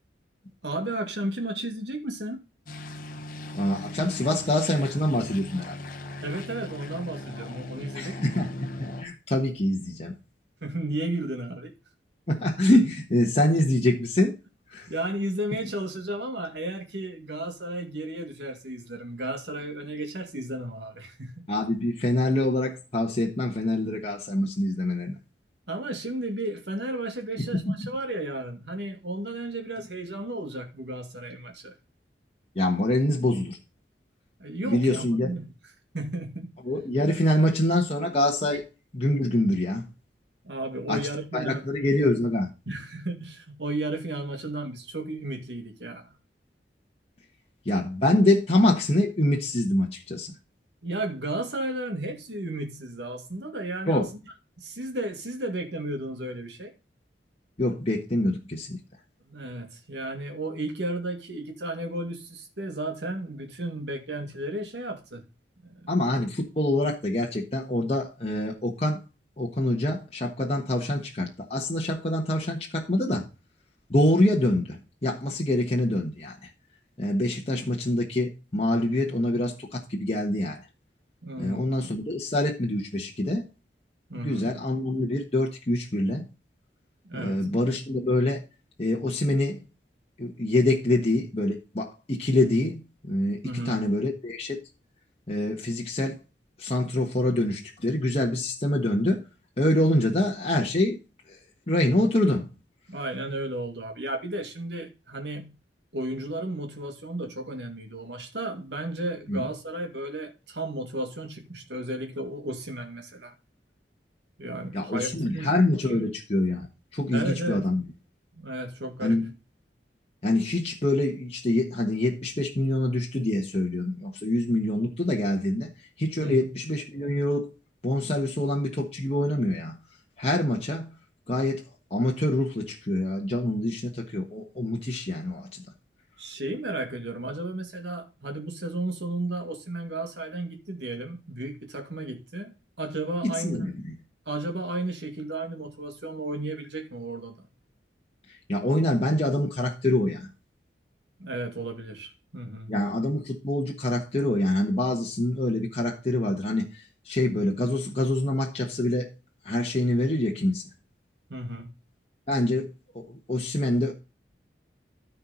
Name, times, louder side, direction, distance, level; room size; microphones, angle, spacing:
voice 1, 0.6-2.4 6.2-8.5 10.6-11.7 14.9-21.5 25.7-31.8 34.4-35.5 35.9-36.5 40.4-41.6 42.7-46.1 50.8-54.1 54.6-56.7 59.3-65.2 65.6-66.2 81.2-81.8 84.1-84.5 87.0-87.5 93.4-93.8 102.9-105.5 105.9-113.3 114.4-115.6 115.8-116.0 117.1-117.7 118.3-119.2 126.2-126.5 136.2-143.7 144.3-147.5 151.2-152.7 161.3-161.7, right 1 dB, 75° right, 2.1 m, -33 dB
sound 1, 2.7-9.0, left 1 dB, 50° left, 1.0 m, -39 dB
voice 2, 3.5-5.8 7.9-10.2 12.3-14.4 14.7-14.9 21.5-25.2 27.4-27.9 32.5-33.6 34.6-35.3 36.6-38.7 38.9-39.9 40.9-42.5 47.6-50.3 53.9-54.1 57.6-58.8 65.9-69.0 69.4-73.3 73.9-76.5 77.0-80.6 81.4-83.5 84.2-86.3 87.1-88.4 88.8-89.6 90.2-94.6 95.3-96.2 96.6-99.2 99.6-101.0 101.3-101.4 101.7-102.5 109.3-109.5 114.7-116.7 116.9-117.8 119.0-119.3 120.2-125.7 126.0-127.5 127.8-129.8 130.2-130.9 131.3-131.6 131.9-135.6 143.2-143.9 148.5-150.3 152.7-159.1 159.4-160.6 162.3-162.6 162.9-163.9, left 1 dB, 35° left, 1.3 m, -25 dB
13.5 x 4.6 x 4.0 m
head